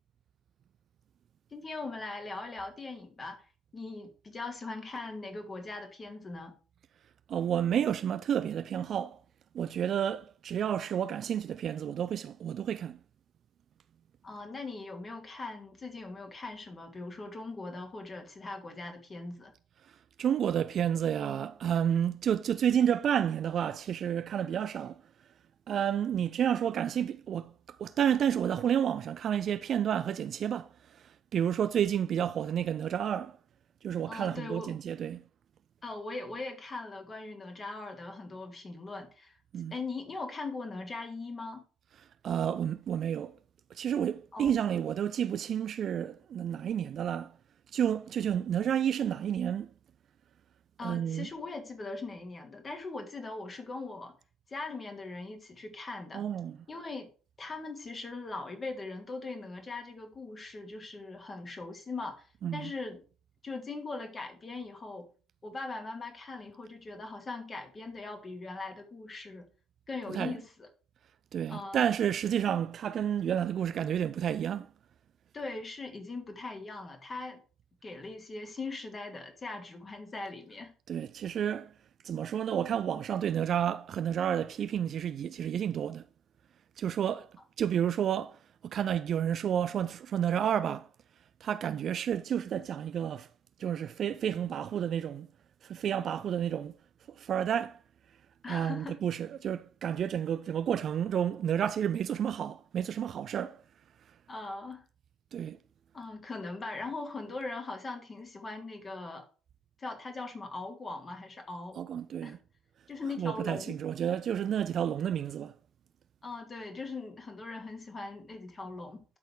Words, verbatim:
今天我们来聊一聊电影吧。你比较喜欢看哪个国家的片子呢？呃，我没有什么特别的偏好，我觉得只要是我感兴趣的片子，我都会喜欢，我都会看。哦，那你有没有看，最近有没有看什么，比如说中国的或者其他国家的片子？中国的片子呀，嗯，就就最近这半年的话，其实看的比较少。嗯，你这样说，感兴趣，我我，但是但是我在互联网上看了一些片段和剪切吧，比如说最近比较火的那个《哪吒二》，就是我看哦，了很对，我，多剪接，对。呃，我也我也看了关于哪吒二的很多评论。哎，你你有看过哪吒一吗？呃，我我没有，其实我印哦，象里我都记不清是哪哪一年的了。就就就哪吒一是哪一年？呃，其实我也记不得是哪一年的，但是我记得我是跟我家里面的人一起去看的，哦，因为他们其实老一辈的人都对哪吒这个故事就是很熟悉嘛，但是就经过了改编以后，我爸爸妈妈看了以后就觉得好像改编的要比原来的故事更有不太意思。对，但呃，是实际上它跟原来的故事感觉有点不太一样。对，是已经不太一样了，他给了一些新时代的价值观在里面。对，其实怎么说呢？我看网上对哪吒和哪吒二的批评其实也其实也挺多的，就说就比如说我看到有人说说说哪吒二吧，他感觉是就是在讲一个就是飞飞横跋扈的那种飞飞扬跋扈的那种富富二代嗯的故事，就是感觉整个整个过程中哪吒其实没做什么好，没做什么好事儿。呃，对，嗯，可能吧。然后很多人好像挺喜欢那个叫他叫什么敖广吗？还是敖？敖广对，就是那我条龙。不太清楚，我觉得就是那几条龙的名字吧。嗯，对，就是很多人很喜欢那几条龙。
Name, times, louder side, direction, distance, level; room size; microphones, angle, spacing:
voice 1, 1.5-3.5 3.7-6.5 14.2-19.5 34.1-34.8 35.8-39.3 39.7-41.7 44.3-44.5 50.8-54.2 54.5-56.2 56.7-57.1 57.4-63.0 63.4-65.1 65.4-69.5 69.9-70.7 71.5-71.9 75.3-77.4 77.8-80.7 98.4-99.0 104.3-104.8 105.9-109.3 109.8-111.8 112.2-112.4 112.9-113.8 116.2-119.0, left 3 dB, 30° left, 2.3 m, -40 dB
voice 2, 7.3-9.2 9.5-13.0 20.2-25.0 25.7-30.7 31.0-33.4 33.8-35.2 39.5-39.7 42.2-43.4 43.7-47.3 47.7-49.7 50.8-51.3 56.1-56.6 62.4-62.7 70.1-70.4 71.3-74.7 80.9-81.7 82.0-86.0 86.8-87.3 87.6-90.9 91.4-93.3 93.6-95.3 95.6-96.8 97.2-97.8 98.5-103.6 105.3-105.6 111.8-112.4 113.2-115.5, right 9 dB, 45° right, 0.4 m, -30 dB
12.0 x 4.2 x 4.7 m
figure-of-eight pair, 50°, 0 cm